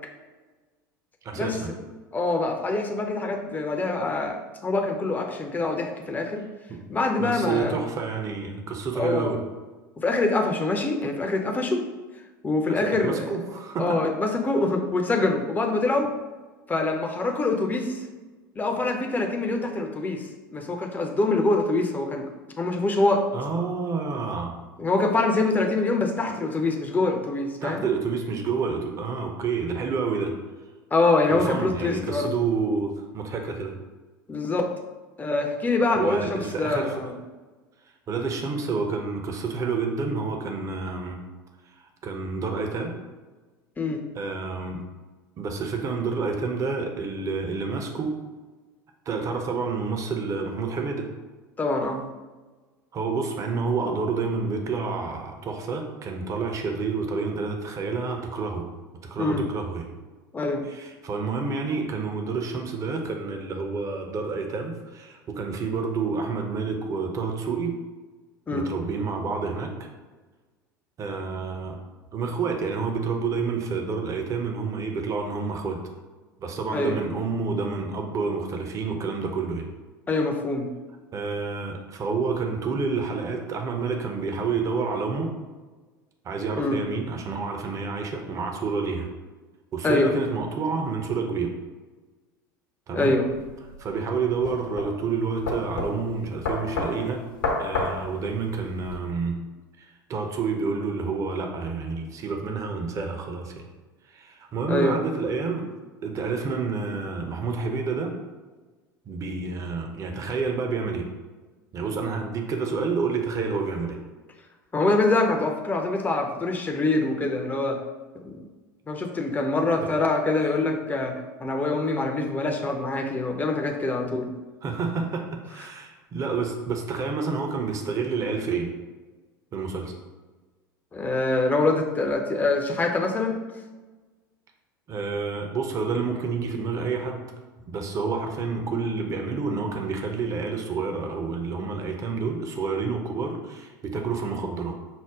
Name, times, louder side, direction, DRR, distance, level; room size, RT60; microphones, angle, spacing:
voice 1, 1.2-1.7 6.7-6.8 7.2-9.4 12.8-14.0 23.3-24.5 27.6-30.3 31.3-33.7 36.0-37.0 38.1-41.2 42.0-43.0 44.1-44.8 45.4-48.1 49.1-51.1 52.9-58.7 59.0-59.9 60.6-67.8 68.5-69.7 71.0-71.8 72.1-75.8 76.4-79.7 81.1-85.3 86.2-89.1 89.7-91.5 92.9-93.2 93.8-97.2 97.6-99.4 99.8-103.7 104.1-105.7 106.0-108.1 109.1-111.1 111.7-114.0 124.6-128.7 129.5-129.9 134.9-137.2 137.7-144.7, right 4 dB, 30° right, 3 dB, 0.7 m, -29 dB
voice 2, 2.1-6.4 6.9-7.8 9.0-9.3 10.0-11.9 12.4-13.3 13.8-16.1 16.7-18.0 18.6-23.2 24.8-27.9 30.9-32.3 34.3-34.7 35.2-37.2 43.8-44.1 51.6-52.0 59.2-59.5 60.3-60.7 68.5-68.7 76.7-77.0 80.1-80.7 86.6-86.8 89.8-90.1 92.9-93.3 104.7-105.0 114.7-117.8 118.2-118.5 118.9-124.3 130.9-133.4, left 2 dB, 15° left, 3 dB, 0.6 m, -25 dB
sound 1, 93.3-99.0, left 3 dB, 70° left, 0.9 m, -31 dB
5.9 x 2.1 x 3.6 m, 1.3 s
figure-of-eight pair, 75°, 11 cm